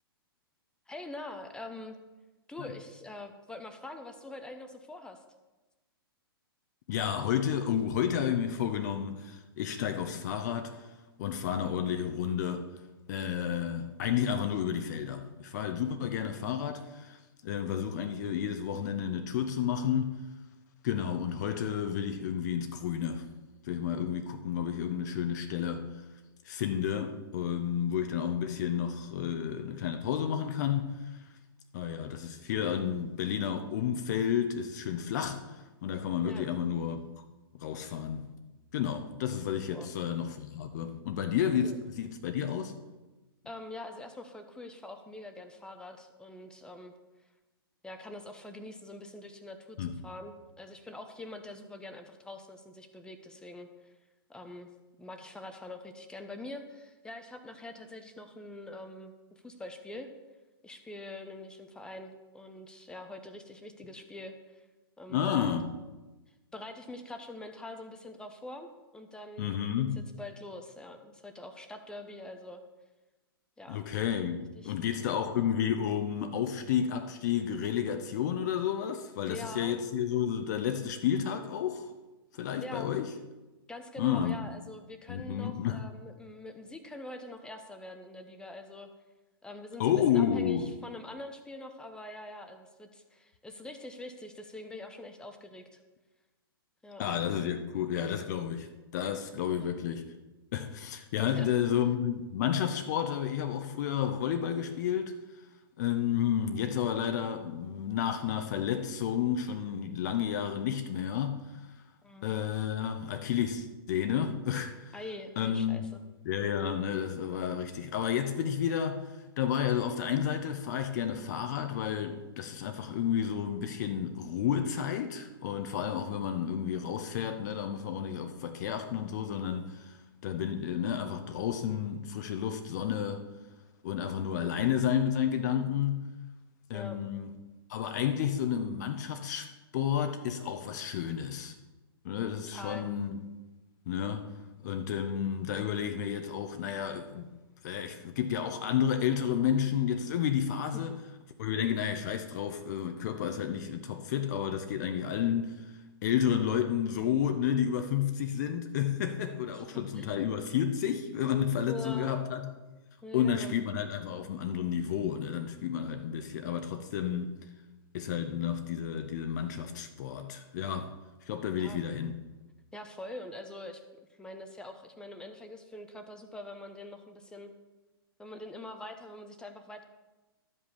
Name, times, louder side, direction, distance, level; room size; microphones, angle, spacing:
voice 1, 0.9-2.0 2.5-5.2 36.2-36.4 39.7-39.9 41.6-41.8 43.4-46.9 47.8-53.9 54.3-54.7 55.0-60.1 60.6-64.6 65.0-65.6 66.5-68.7 68.9-72.6 73.6-73.8 74.6-74.7 75.0-75.3 79.3-79.8 82.6-82.9 83.7-88.9 89.4-95.8 96.8-97.1 99.5-99.7 101.2-101.6 112.0-112.3 114.9-116.0 134.4-134.6 136.7-137.0 142.5-142.9 150.7-150.8 159.7-160.1 161.7-162.2 163.0-163.5 171.5-171.8 172.7-177.5 178.2-179.8, left 2 dB, 5° left, 0.9 m, -44 dB
voice 2, 6.9-10.8 11.2-12.7 13.1-20.1 20.8-23.3 23.6-25.9 26.4-31.0 31.7-37.1 37.5-38.3 38.7-42.7 49.8-49.9 65.1-65.7 69.4-70.0 73.7-81.9 82.3-83.1 84.0-84.4 85.1-85.8 89.8-90.7 97.0-98.7 98.9-100.1 100.5-105.1 105.8-111.4 112.2-114.9 115.4-115.9 116.2-133.2 133.8-136.1 136.7-137.3 137.7-141.5 142.0-143.2 143.9-144.3 144.6-147.3 147.6-150.9 151.4-155.7 156.0-162.5 163.1-167.4 167.9-170.9 171.2-172.1, left 9 dB, 45° left, 0.9 m, -31 dB
12.5 x 5.4 x 7.0 m
figure-of-eight pair, 115°, 13 cm